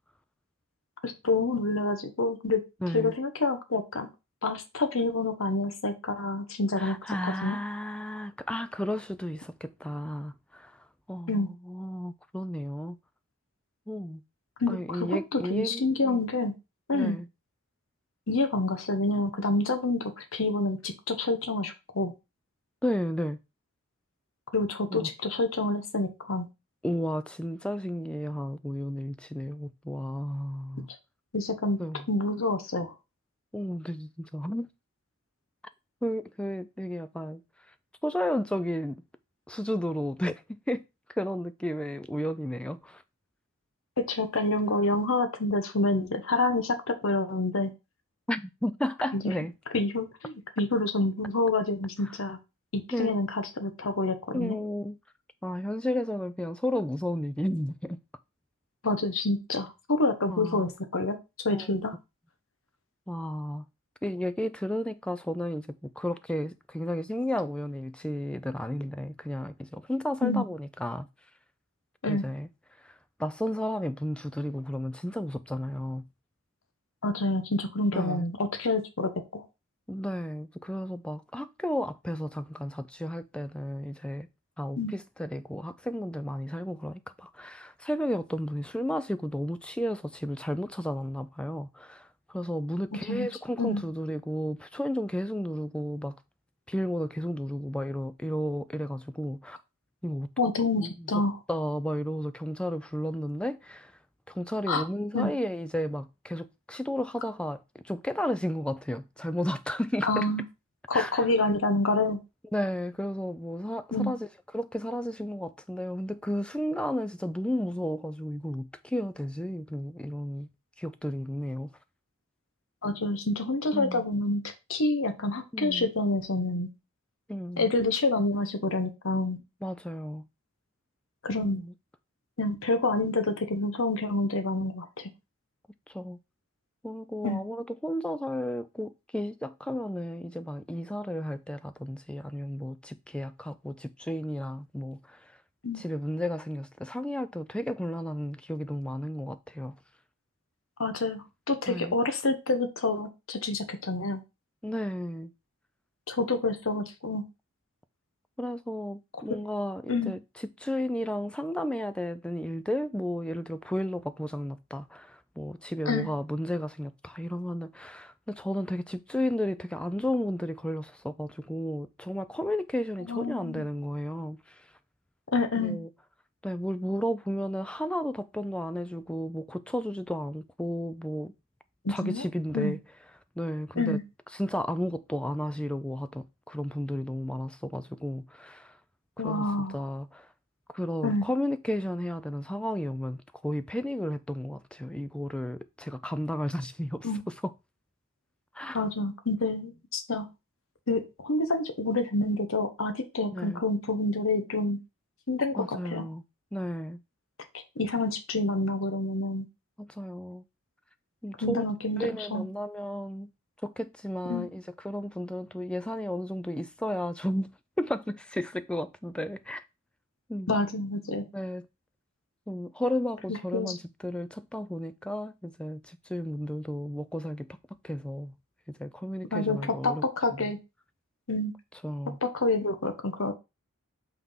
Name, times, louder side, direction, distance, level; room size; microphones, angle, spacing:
voice 1, 1.0-2.6 2.9-4.1 4.4-7.0 7.2-7.6 11.3-11.5 14.6-16.5 16.9-17.2 18.3-22.1 24.5-26.5 31.3-31.8 32.1-32.9 44.0-47.7 49.1-49.2 49.7-52.4 52.7-54.6 58.8-61.2 61.4-61.9 70.2-70.4 72.0-72.3 77.0-79.5 84.8-84.9 93.1-93.3 93.6-93.8 100.4-101.4 104.7-104.8 105.1-105.3 110.1-110.4 110.9-112.2 113.9-114.1 122.8-126.7 127.6-129.4 131.2-131.6 132.4-135.1 137.2-137.4 145.6-145.8 150.8-154.2 156.1-157.2 159.9-160.1 165.9-166.1 173.1-173.6 175.3-175.8 181.8-182.2 182.5-182.8 183.8-184.0 189.2-189.8 191.0-191.3 197.0-197.2 198.7-200.3 200.9-204.8 205.3-206.1 207.5-209.5 211.4-212.4 214.3-214.5 220.5-221.3 223.5-223.8 229.3-230.6 231.3-231.5 232.2-233.3, left 2 dB, 75° left, 1.0 m, -28 dB
voice 2, 2.8-3.2 6.8-13.0 13.9-14.2 14.7-16.2 16.9-17.3 22.8-23.4 24.9-25.1 26.8-30.9 31.8-32.1 33.5-34.7 36.0-37.4 38.0-39.0 39.5-40.8 41.1-43.0 48.3-49.5 52.0-52.1 52.9-53.2 54.3-55.0 55.4-58.0 60.3-60.7 61.5-61.7 63.1-63.7 64.0-71.1 72.1-72.5 72.8-76.0 77.9-78.3 79.9-84.3 84.6-96.2 96.7-99.6 100.0-100.3 100.8-101.1 101.5-103.9 104.3-110.3 110.9-111.3 112.5-114.3 114.5-120.5 120.8-121.7 123.7-124.0 125.5-125.9 127.3-127.7 129.6-130.2 131.4-131.7 135.9-136.2 136.8-145.3 145.7-149.8 151.7-152.0 154.6-155.3 158.4-174.7 175.5-175.9 176.4-181.3 181.9-182.8 183.4-184.0 184.4-188.8 189.2-190.3 190.7-197.1 198.5-198.8 203.3-203.6 205.6-206.2 206.5-207.0 209.8-210.4 211.2-211.7 212.0-213.3 213.6-217.5 217.8-219.6 220.3-220.5 221.3-221.7 222.5-227.6 227.8-228.4 228.7-230.0 230.3-230.5 231.8-232.2, equal, 5° left, 0.3 m, -33 dB
5.7 x 3.6 x 5.5 m
head